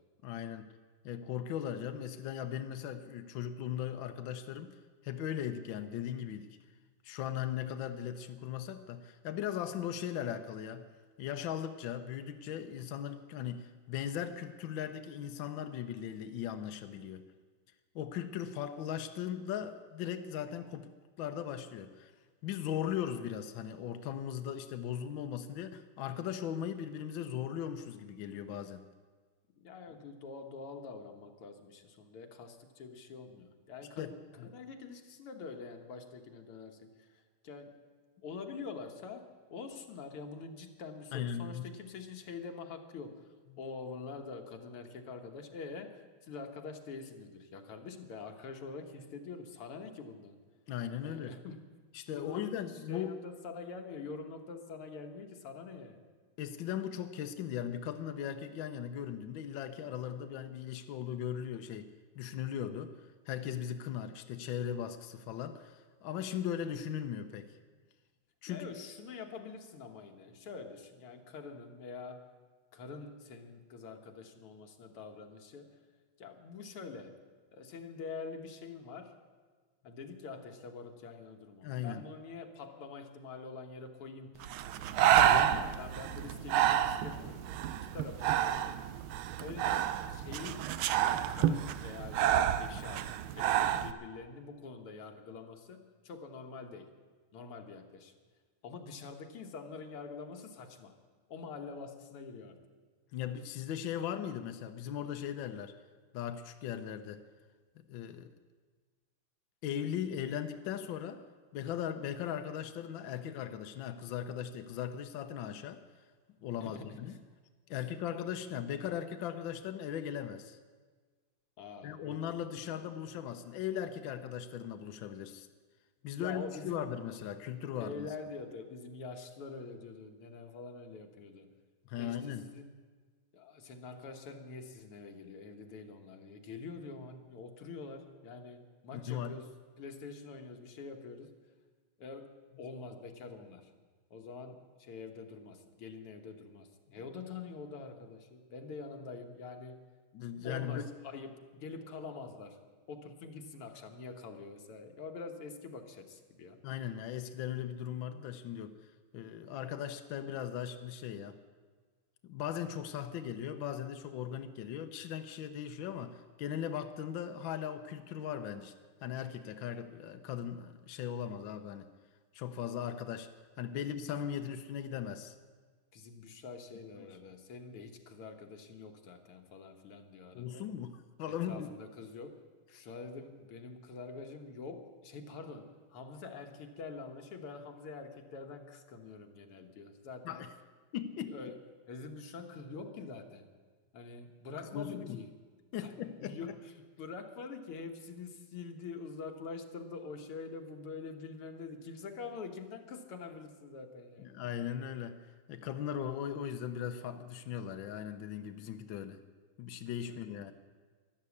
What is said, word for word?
Aynen. E, korkuyorlar canım. Eskiden ya benim mesela çocukluğumda arkadaşlarım hep öyleydik yani dediğin gibiydik. Şu an hani ne kadar dil iletişim kurmasak da ya biraz aslında o şeyle alakalı ya. Yaş aldıkça, büyüdükçe insanların hani benzer kültürlerdeki insanlar birbirleriyle iyi anlaşabiliyor. O kültür farklılaştığında direkt zaten kopukluklar da başlıyor. Biz zorluyoruz biraz hani ortamımızda işte bozulma olmasın diye arkadaş olmayı birbirimize zorluyormuşuz gibi geliyor bazen. Ya, ya doğal, doğal davranmak lazım işin sonunda. Ya kastıkça bir şey olmuyor. Yani İşte kadın, kadın erkek ilişkisinde de öyle yani baştakine dönersek. Yani olabiliyorlarsa olsunlar ya, bunun cidden bir sorun. aynen. Sonuçta kimse için şey deme hakkı yok. O onlar da kadın erkek arkadaş. E siz arkadaş değilsinizdir. Ya kardeşim, ben arkadaş olarak hissediyorum. Sana ne ki bundan? Aynen Yani öyle. İşte o bunun yüzden şey bu noktası sana gelmiyor. Yorum noktası sana gelmiyor ki, sana ne yani? eskiden bu çok keskindi. Yani bir kadınla bir erkek yan yana göründüğünde illaki aralarında bir, yani bir ilişki olduğu görülüyor, şey düşünülüyordu. Herkes bizi kınar, işte çevre baskısı falan. Ama şimdi öyle düşünülmüyor pek. Ya yok, Çünkü şunu yapabilirsin ama yine. Şöyle düşün, yani karının veya karın senin kız arkadaşın olmasına davranışı. Ya bu şöyle, e, senin değerli bir şeyin var. Ha, dedik ya, ateşle barut yan yana durmaz. Ben aynen. bunu niye patlama ihtimali olan yere koyayım demem. Ben, ben bu riske girmek istemiyorum. İki taraf için. O yüzden şeyi, kadının veya işte eşyanın, eşlerin birbirlerini bu konuda yargılaması çok anormal değil. Normal bir yaklaşım. Ama dışarıdaki insanların yargılaması saçma. O mahalle baskısına giriyor artık. Ya bi- sizde şey var mıydı mesela? Bizim orada şey derler. Daha küçük yerlerde. Ee, evli evlendikten sonra bekar, bekar arkadaşlarınla erkek arkadaşına, ha, kız arkadaş değil. Kız arkadaş zaten haşa. Olamaz yani. Erkek arkadaşın, yani bekar erkek arkadaşların eve gelemez. Yani Aa. onlarla dışarıda buluşamazsın. Evli erkek arkadaşlarınla buluşabilirsin. Bizde Ya öyle bir o şey vardır bizim mesela. Kültür vardır mesela. şeyler diyordu. Bizim yaşlılar öyle diyordu. Nenem falan öyle yapıyordu. He, Ya işte aynen. sizin, ya senin arkadaşların niye sizin eve geliyor? Evli değil onlar diye. Geliyor diyor ama oturuyorlar. Yani maç Var. yapıyoruz, PlayStation oynuyoruz, bir şey yapıyoruz. E, olmaz, bekar onlar. O zaman şey evde durmaz. Gelin evde durmaz. E o da tanıyor, o da arkadaşı. Ben de yanındayım. Yani Yani olmaz, ayıp. Gelip kalamazlar. Otursun gitsin akşam. Niye kalıyor mesela? Ya biraz eski bakış açısı gibi ya. aynen ya, eskiden öyle bir durum vardı da şimdi yok. Ee, arkadaşlıklar biraz daha şimdi şey ya. Bazen çok sahte geliyor, bazen de çok organik geliyor. Kişiden kişiye değişiyor ama genele baktığında hala o kültür var bence. Hani erkekle kar- kadın şey olamaz abi hani. Çok fazla arkadaş. Hani belli bir samimiyetin üstüne gidemez. Bizim Büşra şeyler arada. Senin de hiç kız arkadaşın yok zaten falan filan diyor arada. Olsun mu? Falan mı diyor? Etrafında kız yok. Büşra dedim, benim kız arkadaşım yok. Şey pardon, Hamza erkeklerle anlaşıyor. Ben Hamza'yı erkeklerden kıskanıyorum genel diyor. Zaten öyle. Bizim Büşra, kız yok ki zaten. Hani bırakmadı Kısmı ki. Yok, bırakmadı ki. Hepsini sildi, uzaklaştırdı. O şöyle, bu böyle bilmem dedi. Kimse kalmadı. Kimden kıskanabilirsin zaten yani. Aynen öyle. E, kadınlar o, o, o yüzden biraz farklı düşünüyorlar ya. Aynen dediğin gibi bizimki de öyle. Bir şey değişmiyor yani.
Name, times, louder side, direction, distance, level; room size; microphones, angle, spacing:
voice 1, 0.2-0.7 1.0-4.7 5.0-6.5 7.0-10.9 11.2-17.2 17.9-20.9 21.2-22.1 22.4-28.8 34.0-34.1 34.4-34.5 41.1-41.7 50.7-51.3 51.9-53.1 56.4-62.9 63.3-67.5 68.4-68.7 81.6-82.0 85.0-85.6 103.1-105.8 106.1-107.2 107.9-108.3 109.6-111.3 111.5-115.8 116.4-117.1 117.7-120.6 121.8-125.5 126.0-128.1 131.9-132.5 138.9-139.4 150.1-150.9 156.6-158.8 159.1-161.4 162.2-168.7 169.0-171.9 172.3-173.3 173.6-175.3 176.9-177.1 180.3-181.7 190.2-190.5 190.9-191.4 194.6-195.2 195.7-196.5 204.2-205.2 205.5-209.2 209.6-210.5, left 9 dB, 70° left, 1.4 m, -38 dB
voice 2, 29.5-37.8 38.2-39.2 39.5-50.4 51.0-51.6 52.1-56.1 68.5-72.3 72.7-75.8 76.2-77.2 77.5-79.2 79.8-84.5 85.1-88.9 89.4-96.9 97.3-98.1 98.6-101.0 101.3-102.6 116.6-117.2 117.7-117.8 121.6-123.0 126.1-126.8 127.8-131.5 132.0-132.7 133.3-139.5 139.8-141.4 142.0-143.7 144.1-149.8 150.4-152.6 152.9-156.6 173.7-173.9 175.9-180.7 181.3-182.4 182.7-190.5 191.2-193.5 193.9-195.3 195.8-195.9 196.2-204.4 210.1-210.3, left 4 dB, 85° left, 2.1 m, -46 dB
Breathing, 84.4-93.9, right 11 dB, 75° right, 1.5 m, -29 dB
13.0 x 12.0 x 8.4 m
omnidirectional pair, 2.4 m